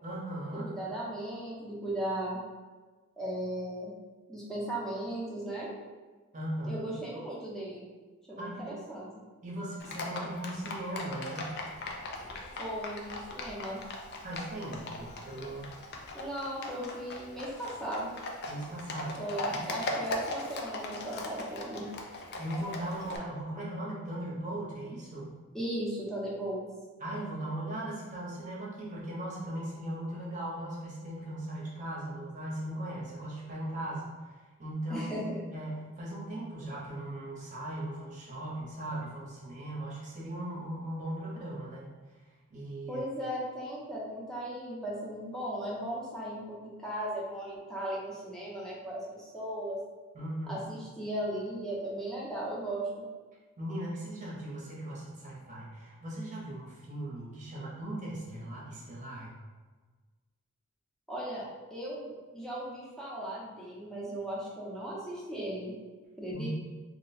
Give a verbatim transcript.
de Aham. cuidar da mente, de cuidar, é, dos pensamentos, né? Eu Aham. gostei muito dele. Achei Ah, muito que le... interessante. E você disse agora que viu no cinema, né? Foi no cinema. Faz tempo. Eu... Não, eu vi mês passado. Mês passado. Foi, acho que foi a última semana do mês passado que eu vi. Eu vou dar uma olhada. Como é que é o nome? Thunderbolt, é isso? Isso, Thunderbolts. Ah, eu vou dar uma olhada se tá no cinema aqui, porque, nossa, também cinema é muito legal. Nossa, faz tempo que eu não saio de casa. Não... Ah, você me conhece, eu gosto de ficar em casa. Então, é, faz um tempo já que eu não, não saio, não vou no shopping, sabe? Vou no cinema. Acho que seria um, um, um bom programa, né? E, Pois é, tenta, tenta aí, vai ser muito bom. É bom sair um pouco de casa, é bom estar ali no cinema, né, com várias pessoas, uhum. assistir ali, é, é bem legal, eu gosto. Menina, você já viu, você que gosta de sci-fi, você já viu um filme que chama Interestelar, Estelar? Olha, eu já ouvi falar dele, mas eu acho que eu não assisti ele. Acredita?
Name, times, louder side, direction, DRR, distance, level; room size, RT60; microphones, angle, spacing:
voice 1, 0.0-0.7 6.3-6.9 8.4-8.7 9.4-11.6 14.2-15.7 18.5-19.2 22.4-25.3 27.0-34.1 34.6-35.2 35.5-41.9 42.5-43.0 50.1-50.6 53.6-59.3 66.3-66.5, right 1 dB, 35° right, -5 dB, 0.9 m, -38 dB
voice 2, 0.7-2.4 3.2-3.9 4.3-5.7 6.7-7.8 8.3-9.1 12.6-13.8 16.1-18.1 19.2-21.9 25.5-26.6 34.9-35.4 42.9-49.8 50.5-52.9 61.1-61.4 61.7-65.7 66.2-66.5, right 1 dB, ahead, -7 dB, 0.7 m, -37 dB
Livestock farm animals working animals, 9.8-23.2, left 2 dB, 50° left, 0.4 m, -39 dB
2.9 x 2.2 x 4.1 m, 1.4 s
head